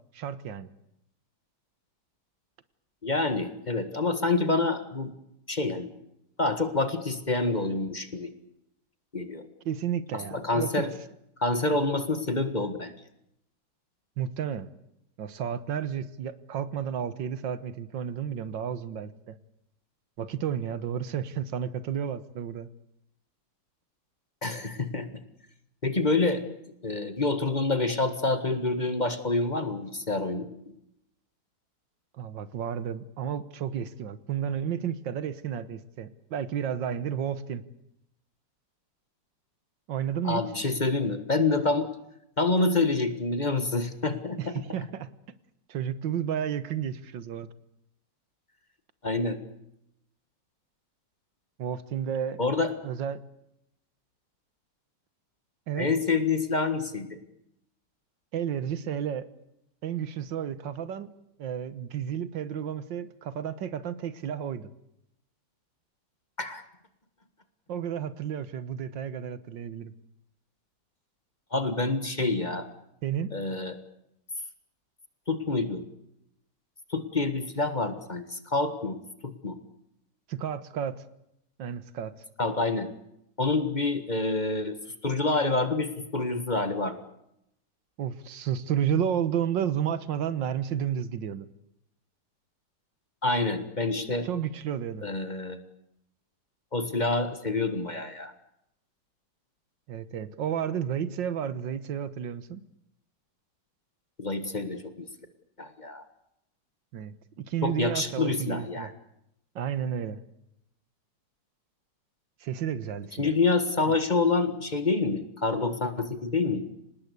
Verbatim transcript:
Şart yani. Yani evet ama sanki bana bu şey yani daha çok vakit isteyen bir oyunmuş gibi geliyor. Kesinlikle Aslında ya. kanser Vakit kanser olmasının sebebi de o bence. muhtemelen. Ya saatlerce ya- kalkmadan altı yedi saat Metin iki oynadığımı biliyorum. Daha uzun belki de. Vakit oyunu ya, doğru söylüyorsun. Sana katılıyorum aslında burada. Peki böyle e, bir oturduğunda beş altı saat öldürdüğün başka oyun var mı? Bilgisayar oyunu. Aa, bak vardı ama çok eski bak. Bundan önce Metin iki kadar eski neredeyse. Belki biraz daha indir. Wolf Team. Oynadın mı Abi bir hiç? şey söyleyeyim mi? Ben de tam tam onu söyleyecektim biliyor musun? Çocukluğumuz baya yakın geçmiş o zaman. Aynen. Wolf Team'de Orada özel... en Evet. sevdiğin silah hangisiydi? El verici S L. En güçlüsü oydu. Kafadan e, dizili Pedro Gomez'e kafadan tek atan tek silah oydu. O kadar hatırlıyorum şu an. Bu detaya kadar hatırlayabilirim. Abi ben şey ya e, Senin? Stut muydu? Stut diye bir silah vardı sanki. Scout mu? Stut mu? Scout, Scout. Yani Scout. Scout aynen. Onun bir e, susturuculu hali vardı, bir susturucusuz hali vardı. Uf, susturuculu olduğunda zoom açmadan mermisi dümdüz gidiyordu. Aynen. Ben işte Çok güçlü e, oluyordu. o silahı seviyordum bayağı ya. Evet, evet. O vardı. Zaitsev vardı. Zaitsev'i hatırlıyor musun? Uzayıp sev de çok iyi silah ya. Evet. İkinci Çok Dünya yakışıklı bir Savaşı gibi silah silah. yani. Aynen öyle. Sesi de güzeldi İkinci silahın. Dünya Savaşı olan şey değil mi? Kar doksan sekiz değil mi?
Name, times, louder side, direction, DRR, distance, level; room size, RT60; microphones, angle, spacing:
voice 1, 0.1-0.7 9.7-10.8 14.2-14.7 15.2-19.4 20.2-22.7 32.2-37.6 39.9-40.4 44.4-45.1 45.7-47.5 51.6-52.4 52.8-53.2 55.7-55.9 58.3-59.3 59.8-61.1 61.4-64.7 67.7-69.9 73.0-73.3 80.3-81.0 81.6-82.2 88.0-91.5 94.2-95.1 99.9-102.6 106.9-108.9 109.6-110.2 112.4-113.3 113.9-114.0, right 8 dB, 85° right, 15 dB, 1.9 m, -32 dB
voice 2, 3.0-5.1 5.5-5.9 6.4-8.3 9.1-9.4 10.3-10.9 11.4-12.9 24.4-25.1 25.8-26.4 26.8-30.7 40.2-41.9 42.4-44.4 49.0-49.4 52.4-52.7 55.8-57.2 66.4-66.6 71.5-72.7 73.3-73.8 75.3-75.9 76.9-79.6 82.4-82.9 83.4-84.8 85.0-87.0 93.2-94.3 95.0-95.6 96.7-98.3 104.2-105.1 105.6-106.0 107.6-108.9 113.2-116.6, left 3 dB, 25° left, 9 dB, 1.7 m, -27 dB
25.5 x 19.5 x 8.2 m, 0.80 s
omnidirectional pair, 2.0 m